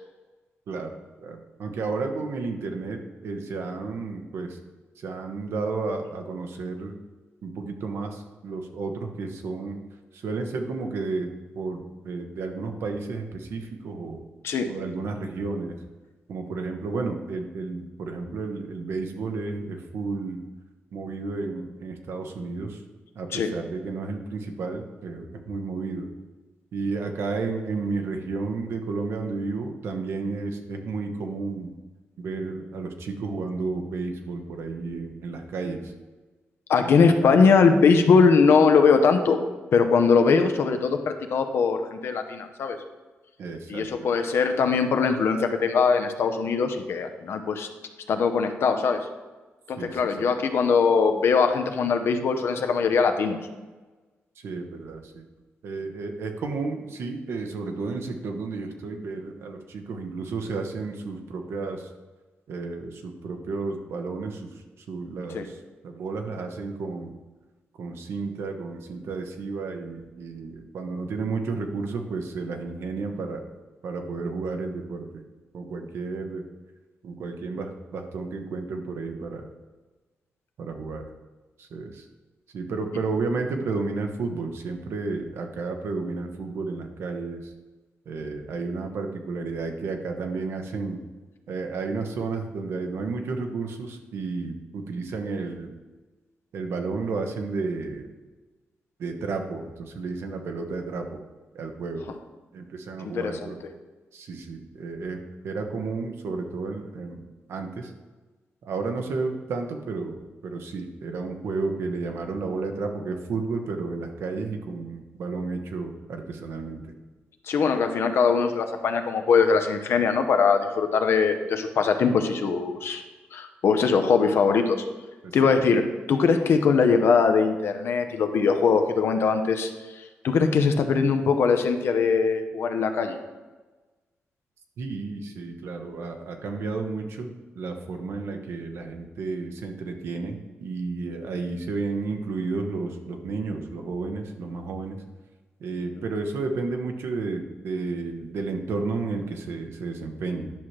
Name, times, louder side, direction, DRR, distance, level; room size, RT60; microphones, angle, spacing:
voice 1, 1.2-4.6 5.0-7.0 7.4-9.8 10.1-14.2 14.7-15.8 16.3-20.4 20.9-22.8 23.1-26.1 26.7-31.7 32.2-35.9 36.8-36.9 43.4-44.1 49.8-50.3 54.4-55.2 55.6-61.9 62.5-64.5 64.9-65.6 65.8-67.2 67.8-73.4 73.8-75.1 75.5-76.4 77.0-79.5 80.6-81.1 81.6-82.0 82.5-87.5 88.1-91.0 91.5-95.7 96.5-98.1 99.0-101.2 101.5-102.1 102.5-103.6 104.1-107.9 108.6-116.8 125.2-125.5 134.8-137.3 137.5-145.0 145.6-150.5, right 4 dB, 75° right, 4 dB, 1.0 m, -32 dB
voice 2, 36.7-39.4 39.7-42.8 43.7-47.7 48.1-49.0 49.7-53.4 65.3-65.4 103.0-103.5 117.5-123.0 123.3-124.8 125.3-129.7 130.2-133.2, left 5 dB, 65° left, 7 dB, 0.8 m, -21 dB
10.5 x 5.9 x 3.2 m, 1.2 s
cardioid pair, 105°, 4 cm